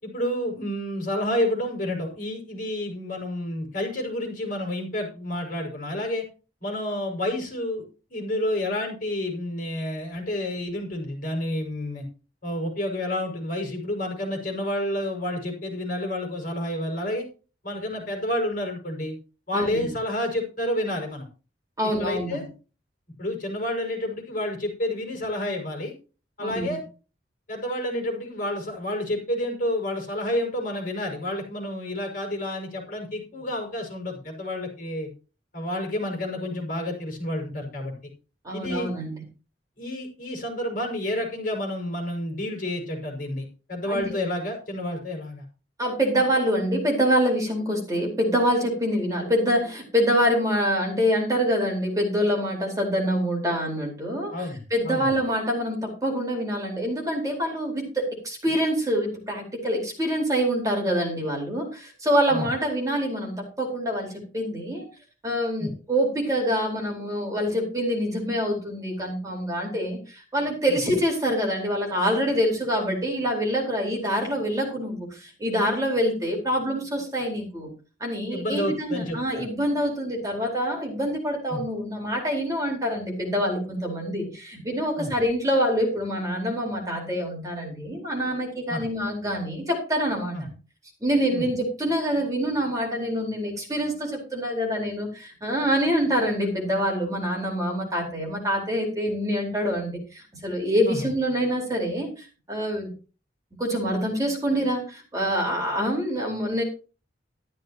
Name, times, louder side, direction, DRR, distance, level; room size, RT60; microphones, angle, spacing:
voice 1, 0.0-6.2 6.6-7.8 8.1-12.0 12.4-17.3 17.6-19.1 19.5-21.3 22.0-22.5 23.2-25.9 26.4-26.8 27.5-35.1 35.5-37.9 38.5-38.9 39.8-45.4 54.3-55.1 62.3-62.5 65.6-65.7 70.7-70.8 78.3-79.4 81.5-81.6 85.0-85.1 88.7-88.8 90.3-90.4 91.3-91.4 100.9-101.1, left 1 dB, 45° left, 3 dB, 6.2 m, -29 dB
voice 2, 19.5-19.9 21.8-22.4 26.4-26.8 38.4-39.2 43.9-44.0 45.8-64.8 65.2-77.7 78.0-90.5 91.0-102.9 103.6-106.6, equal, 20° right, 0 dB, 4.5 m, -26 dB
14.0 x 13.0 x 3.0 m, 0.34 s
head